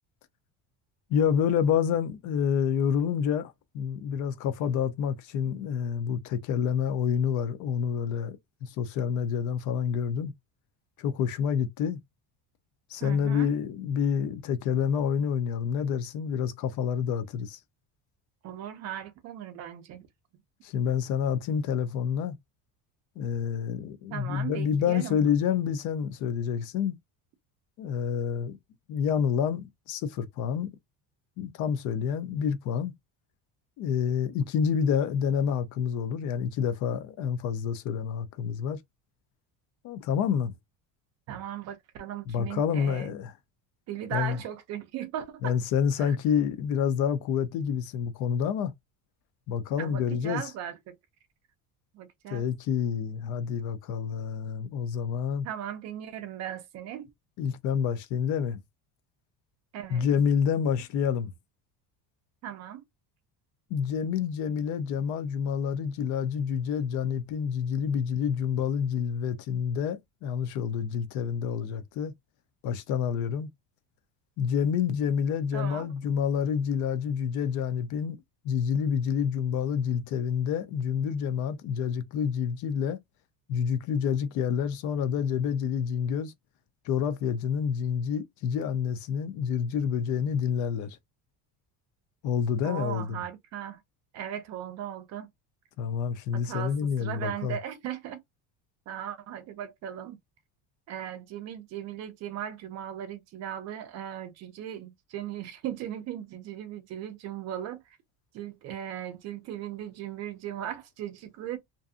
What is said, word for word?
Ya böyle bazen e, yorulunca m, biraz kafa dağıtmak için e, bu tekerleme oyunu var. Onu böyle sosyal medyadan falan gördüm. Çok hoşuma gitti. Hı Seninle hı. bir bir tekerleme oyunu oynayalım. Ne dersin? Biraz kafaları dağıtırız. Olur, harika olur bence. Şimdi ben sana atayım telefonuna. E, Tamam, bir, bir ben bekliyorum. söyleyeceğim, bir sen söyleyeceksin. E, Yanılan sıfır puan, tam söyleyen bir puan. E, ikinci bir de deneme hakkımız olur. Yani iki defa en fazla söyleme hakkımız var. Tamam mı? Tamam, bakalım kimin Bakalım. e, e, dili daha yani çok dönüyor. yani sen sanki biraz daha kuvvetli gibisin bu konuda ama Ha, bakalım bakacağız göreceğiz. artık. Bakacağız. Peki, hadi bakalım. O zaman Tamam, dinliyorum ben seni. ilk ben başlayayım değil mi? Evet, Cemil'den başlayalım. tamam. Cemil Cemile Cemal Cumaları Cilacı Cüce Canip'in Cicili Bicili Cumbalı Cilvetinde, yanlış oldu, ciltevinde olacaktı. Baştan alıyorum. Cemil Cemile Cemal Tamam. Cumaları Cilacı Cüce Canip'in Cicili Bicili Cumbalı Ciltevinde Cümbür Cemaat Cacıklı Civcivle Cücüklü Cacık yerler, sonra da Cebecili Cingöz coğrafyacının cinci cici annesinin cırcır böceğini dinlerler. Oldu değil mi? Oo, Oldu. harika. Evet, oldu oldu. Tamam, şimdi seni Hatası dinleyelim sıra bakalım. bende. Tamam, hadi bakalım. E, Cemil, Cemile, Cemal, Cumaları, Cilalı, e, Cüce, Ceni, Cenif'in Cicili, Bicili, Cumbalı, Cilt, e, cilt evinde Cümbür, Cemaat, Çocuklu,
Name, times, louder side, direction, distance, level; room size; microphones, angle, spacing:
voice 1, 1.1-10.3 11.0-12.0 12.9-17.6 20.6-22.4 23.2-27.0 27.8-28.6 28.9-30.7 31.4-32.9 33.8-38.8 39.8-40.5 42.3-43.3 44.1-44.4 45.4-48.7 49.5-50.5 52.3-55.5 57.4-58.6 59.9-61.3 63.7-72.1 72.6-73.5 74.4-78.2 78.4-83.0 83.5-86.3 86.8-91.0 92.2-93.2 95.8-97.6, left 7 dB, 50° left, 0.4 m, -28 dB
voice 2, 13.0-13.6 18.4-20.1 24.1-25.2 41.3-43.1 43.9-45.6 46.0-46.2 49.8-51.0 51.9-52.4 55.4-57.1 59.7-60.1 62.4-62.8 75.5-75.9 92.6-93.8 94.1-95.3 96.3-98.2 98.9-100.2 100.9-108.0 108.3-111.6, right 10 dB, 45° right, 0.5 m, -37 dB
2.6 x 2.4 x 2.4 m
cardioid pair, 175°, 38 cm